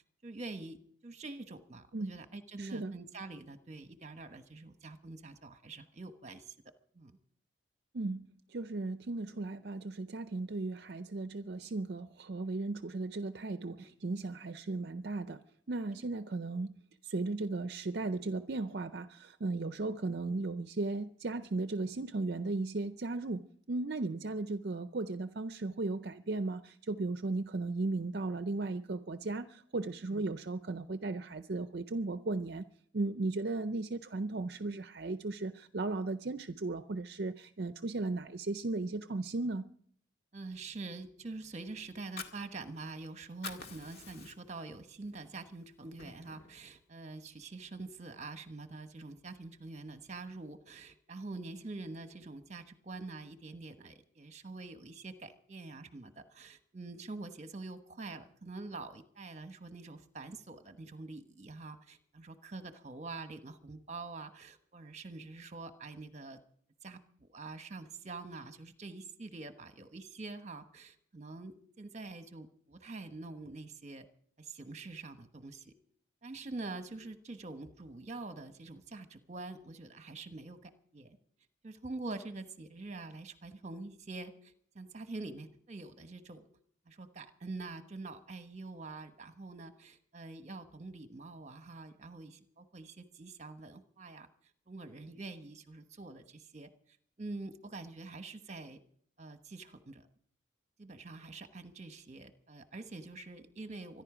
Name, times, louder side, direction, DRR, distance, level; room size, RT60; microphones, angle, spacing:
voice 1, 0.2-6.6 6.9-7.2 13.8-13.9 30.1-30.3 40.3-66.4 66.8-74.1 74.4-75.8 76.2-81.2 81.6-86.5 86.9-94.3 94.7-96.7 97.2-98.8 99.2-100.1 100.8-104.0, right 3 dB, 35° right, 8 dB, 1.1 m, -45 dB
voice 2, 2.6-3.0 7.9-8.2 8.5-15.4 15.7-16.7 17.0-32.6 32.9-39.7, right 3 dB, 55° right, 10 dB, 0.5 m, -36 dB
Fire, 41.9-43.1 43.3-44.7 45.1-45.2 45.6-46.6, left 4 dB, 55° left, 2.0 m, -46 dB
24.5 x 11.0 x 4.9 m, 0.62 s
head